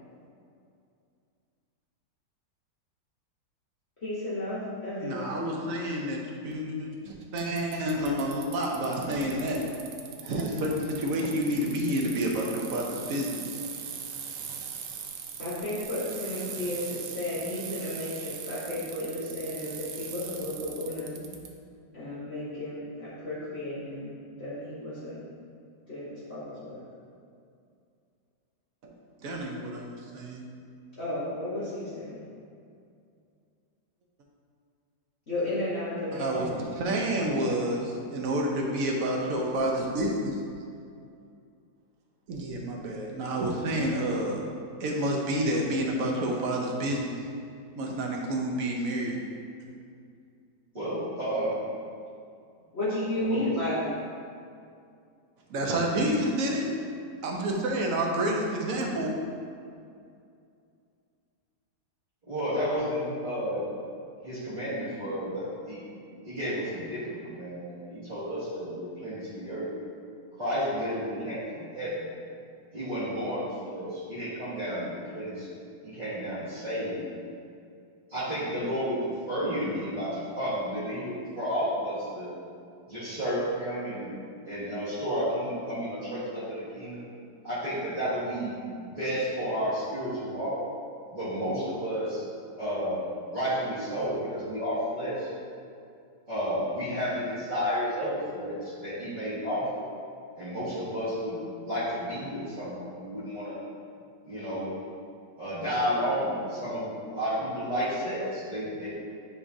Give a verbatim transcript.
Peace and love, No, I was everyone. saying that you stand on a lot by saying that. But the situation you need to be in to be about your father's business. I think what Timothy is saying, he's in a matrix, but I think what he was saying is if he wasn't with a woman um, making and procreating, then he wasn't doing his father's work. That ain't what I was saying. Oh, what was he saying? You're in and out of the What I was matrix. saying was, in order to be about your father's business. Yeah, my bad. No, I was saying, uh, it must be that being about your father's business must not include being married. Well, uh, What do you well, mean by that? That's how Jesus did it. I'm just saying, our greatest example. well, that wasn't uh his commandment for us to eat. He gave us a different commandment. He told us to replenish the earth. Christ literally came from heaven. He wasn't born of flesh. He didn't come down to replenish. He came down to save. I think the Lord would prefer you to be about your father's business. He would prefer all of us to just serve him and and uh, store our kingdom. I mean, our treasures up in the kingdom. I think that that would be best for our spiritual walk. But most of us, uh, rightfully so, because we are flesh. Uh, we have the desires of the flesh that He made lawful, and most of us would like to be with someone. We wouldn't want to, you know, uh, die alone. Some of a lot of people like sex. They they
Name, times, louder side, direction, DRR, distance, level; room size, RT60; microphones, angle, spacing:
voice 1, 4.0-5.6 15.4-21.2 21.9-24.1 24.4-25.2 25.9-26.8 31.0-32.2 35.3-36.5 37.0-37.2 52.7-53.9, left 1 dB, 40° left, -10 dB, 1.4 m, -33 dB
voice 2, 5.0-9.6 10.2-13.4 28.8-28.9 29.2-30.4 36.1-40.4 42.3-44.4 44.8-47.2 47.8-49.2 55.5-56.7 57.2-59.1, right 1 dB, 60° right, 0 dB, 1.1 m, -29 dB
Bicycle, 7.4-21.5, right 7 dB, 85° right, 1.3 m, -40 dB
voice 3, 50.7-51.6 53.3-53.7 62.3-63.7 64.2-65.8 66.2-69.7 70.4-72.1 72.7-75.5 75.8-77.0 78.1-82.3 82.9-84.1 84.5-87.0 87.4-90.6 91.1-92.2 92.6-95.3 96.3-99.9 100.3-103.5 104.3-104.7 105.4-108.9, equal, 25° right, -14 dB, 1.6 m, -31 dB
10.0 x 3.7 x 2.7 m, 2.4 s
omnidirectional pair, 1.9 m